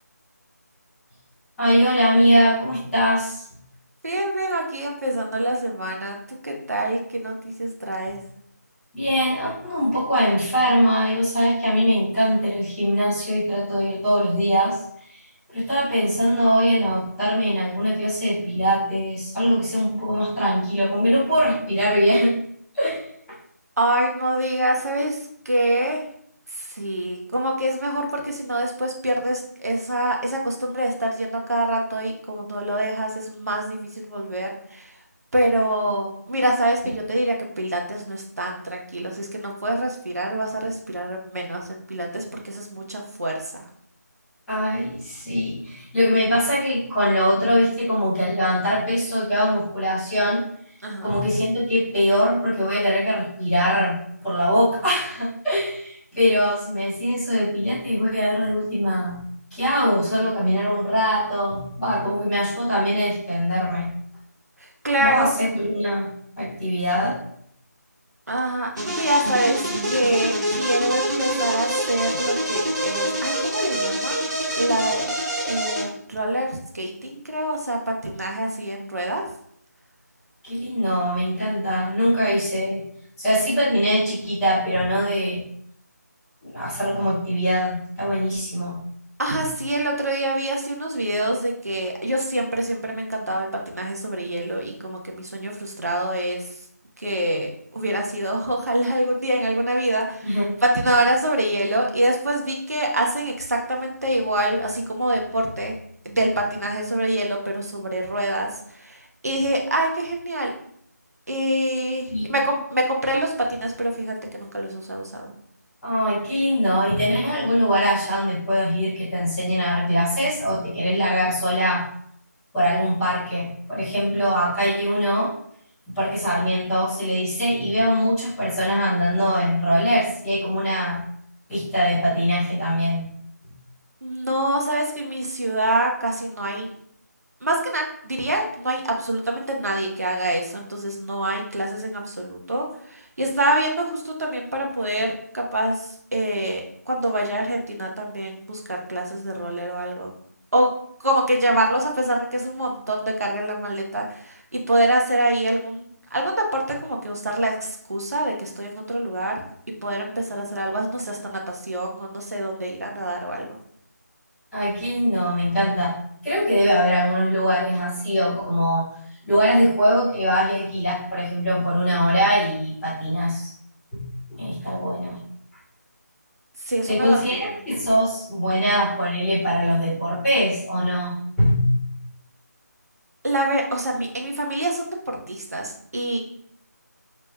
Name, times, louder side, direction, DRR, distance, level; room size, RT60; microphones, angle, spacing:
voice 1, 1.6-3.4 8.9-14.8 15.1-15.2 15.5-22.4 22.7-23.4 44.5-50.5 51.0-54.0 54.2-59.2 59.5-63.9 65.0-66.1 66.4-67.2 80.4-82.8 83.2-85.4 86.4-88.8 100.2-100.5 112.1-112.3 115.8-121.9 122.5-125.4 125.9-131.0 131.5-133.1 164.5-168.9 169.2-173.5 173.9-175.2 176.9-181.2 181.4-181.7, equal, ahead, -18 dB, 0.3 m, -22 dB
voice 2, 4.0-8.2 23.8-25.2 25.4-26.1 26.5-34.9 35.3-43.5 50.8-51.1 64.6-65.3 68.3-75.1 75.4-79.3 89.2-96.4 97.0-100.3 100.6-105.8 106.0-110.5 111.3-115.3 134.0-136.7 137.4-150.1 150.5-150.7 151.0-159.4 159.8-163.5 176.6-177.6 178.5-178.6 183.2-186.2, right 1 dB, 60° right, 0 dB, 1.0 m, -25 dB
sound 1, 68.7-75.8, equal, 85° right, 1.8 m, -26 dB
6.0 x 3.2 x 2.2 m, 0.67 s
figure-of-eight pair, 160°, 10 cm